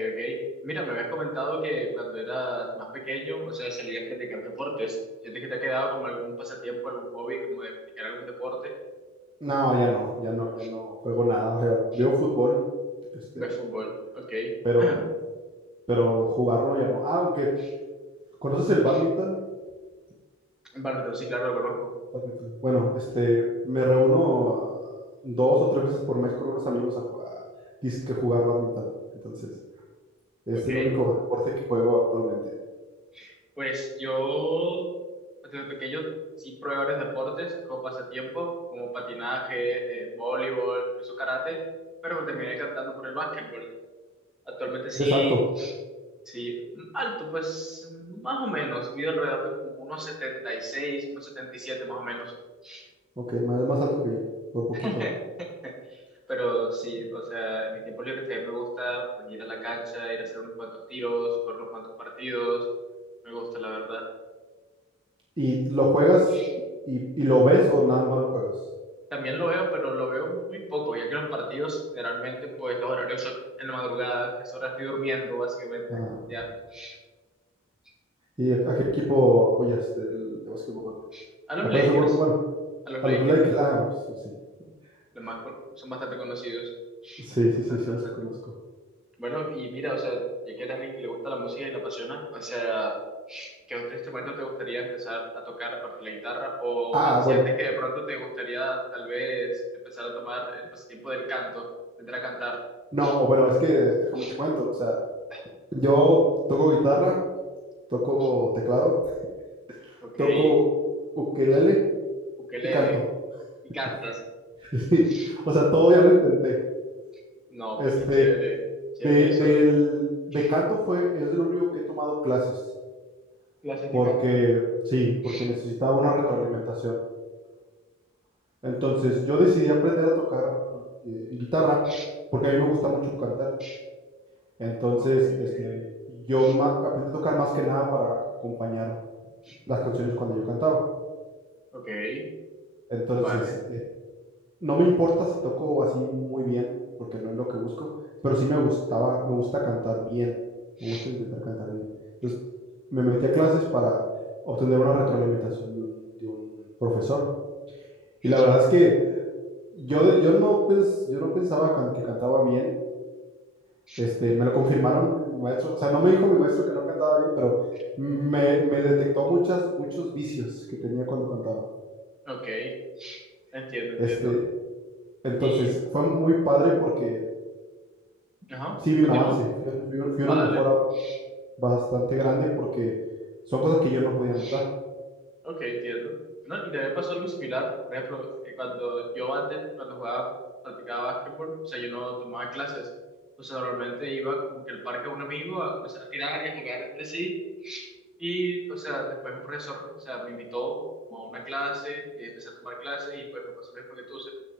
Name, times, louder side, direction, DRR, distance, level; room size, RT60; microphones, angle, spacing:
voice 1, 0.0-5.0 5.2-8.7 10.6-10.7 11.9-12.0 13.3-15.0 18.9-19.0 20.7-21.9 30.5-30.9 33.1-34.8 35.4-36.1 36.4-41.6 42.0-43.7 44.5-45.7 46.3-52.3 52.6-52.8 54.8-56.0 56.3-62.7 63.2-64.0 66.3-66.5 69.1-73.3 73.6-76.0 76.3-77.0 81.1-82.2 82.8-83.6 85.1-86.7 87.0-87.3 87.7-88.1 89.2-92.9 93.3-101.6 102.0-102.6 103.0-103.1 104.2-104.4 105.3-105.4 110.0-110.5 112.5-113.0 113.7-114.2 115.1-115.3 117.5-118.6 119.0-119.5 120.3-120.5 123.6-124.2 125.2-125.5 131.9-132.1 133.6-133.8 134.9-135.7 136.4-136.5 139.4-139.6 141.7-142.3 143.2-143.6 150.8-151.1 158.2-158.3 163.9-164.0 172.3-173.2 173.5-174.4 175.4-175.7 178.5-178.7 179.1-179.4 180.2-180.6 180.9-181.2 184.4-184.6 185.4-186.1 186.5-190.3 190.6-192.9 193.4-197.3 197.6-197.9 198.2-200.8 201.1-204.3, right 1 dB, 5° right, -4 dB, 2.3 m, -32 dB
voice 2, 9.4-12.6 13.3-13.4 14.6-14.9 15.9-17.5 18.4-19.4 22.2-24.7 25.2-27.4 27.8-28.9 29.2-29.5 30.5-32.4 45.0-45.4 53.2-54.2 54.5-54.9 65.4-66.3 66.9-68.5 75.9-76.2 78.4-80.9 81.7-82.3 83.0-83.8 87.2-88.3 96.9-97.4 102.9-105.0 105.7-106.2 106.5-107.2 107.9-108.9 110.2-110.6 111.2-111.8 112.7-112.9 114.7-116.5 117.8-118.2 119.0-122.5 123.9-127.0 128.6-131.8 132.3-133.5 134.6-138.9 139.7-140.8 142.9-143.4 143.7-143.8 144.6-146.7 147.1-147.9 148.2-150.3 150.8-151.8 152.2-152.3 152.9-154.0 154.4-157.2 158.2-159.0 159.7-162.7 164.0-167.5 168.0-171.6 174.0-174.4 175.2-177.2 178.8-180.8 181.6-182.9 183.5-184.6, equal, 25° right, -4 dB, 1.3 m, -23 dB
15.0 x 6.8 x 3.4 m, 1.4 s
head